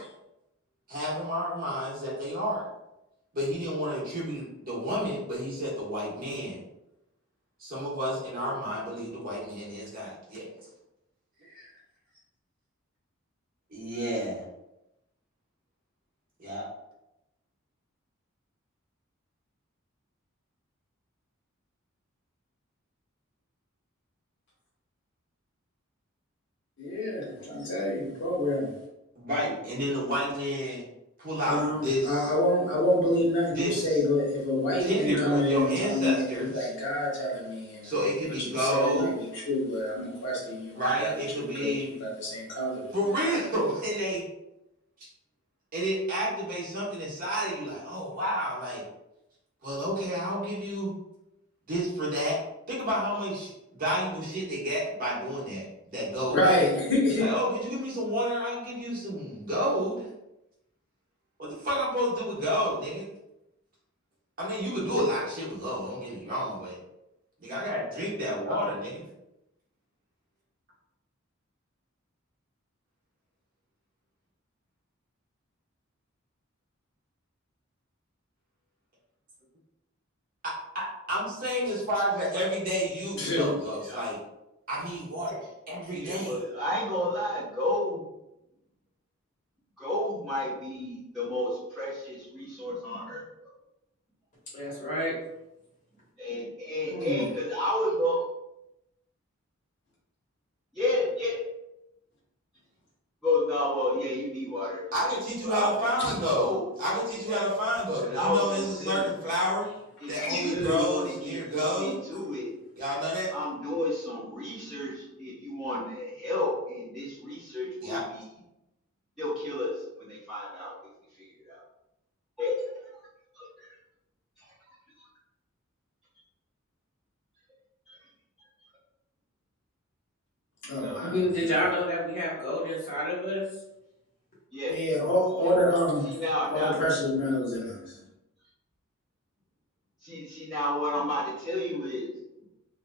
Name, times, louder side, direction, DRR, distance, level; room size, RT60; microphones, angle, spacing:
voice 1, 0.9-2.7 3.3-6.6 7.6-10.5 11.4-11.7 13.7-14.5 16.4-16.7 29.1-30.8 31.2-32.3 33.5-34.0 34.8-36.7 37.8-39.1 40.7-42.0 42.9-44.2 45.0-45.1 45.7-48.8 49.6-50.9 51.7-52.4 52.7-56.7 57.2-60.1 61.4-63.1 64.4-66.8 67.4-69.1 80.4-84.2 84.7-86.4 104.9-109.8 110.1-112.0 112.8-113.3 117.8-118.0, equal, 45° right, -6 dB, 1.2 m, -30 dB
voice 2, 26.8-28.7 31.5-37.9 38.2-42.9 43.2-43.3 56.3-57.3 83.2-83.5 96.9-97.3 106.0-106.1 110.3-110.4 130.6-131.2 134.7-136.1 136.5-138.0, left 1 dB, 60° left, -5 dB, 1.1 m, -27 dB
voice 3, 85.9-88.0 89.8-93.5 96.2-98.2 100.7-101.4 103.2-106.6 107.2-107.4 108.0-109.1 110.0-112.5 113.3-118.2 119.2-120.7 121.5-121.6 122.4-122.6 123.3-123.7 124.4-124.5 127.9-128.0 130.8-131.1 134.5-134.8 135.4-135.5 136.0-136.7 140.0-142.1, left 1 dB, ahead, -14 dB, 0.7 m, -31 dB
voice 4, 94.5-95.1 131.0-133.5, left 1 dB, 40° left, -6 dB, 1.0 m, -29 dB
2.9 x 2.6 x 2.2 m, 0.88 s
head